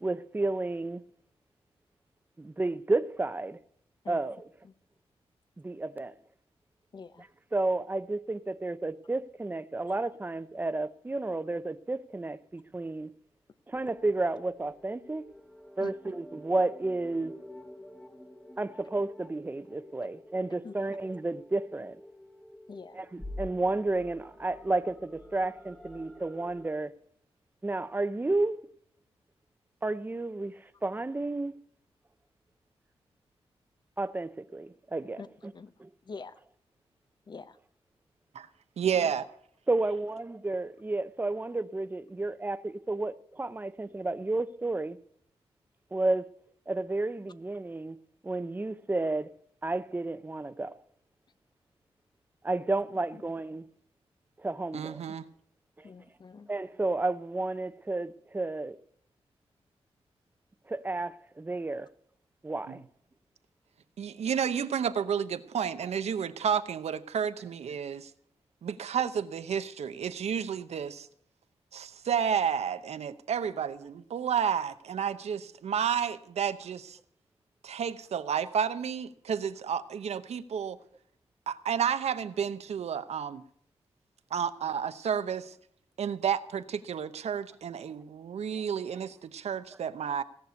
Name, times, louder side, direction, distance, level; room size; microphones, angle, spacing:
voice 1, 0.0-1.0 2.4-3.6 4.1-4.5 5.6-6.2 7.2-13.1 13.7-15.3 15.8-17.3 18.6-22.0 22.9-26.9 27.6-28.7 29.8-31.6 34.0-35.5 35.8-35.9 39.7-45.0 45.9-46.3 46.7-48.0 48.2-49.3 49.6-50.8 52.4-53.7 54.4-55.0 55.8-55.9 56.5-58.8 60.7-61.9 62.4-62.8, right 2 dB, 20° right, 0.6 m, -32 dB
voice 2, 6.9-7.3 15.8-15.9 20.6-20.7 22.7-23.0 35.2-35.3 35.5-35.7 36.1-36.4 37.3-37.6 39.0-39.1 55.8-56.5, left 4 dB, 45° left, 0.7 m, -44 dB
sound 1, 13.7-26.8, left 1 dB, 10° left, 1.2 m, -49 dB
voice 3, 38.8-39.3 54.7-55.2 62.7-62.8 64.0-68.1 68.6-71.1 71.7-77.0 77.6-80.8 81.5-83.4 84.3-85.5 86.0-90.2, right 7 dB, 80° right, 0.8 m, -31 dB
17.0 x 6.7 x 8.0 m
wide cardioid pair, 105°, 11 cm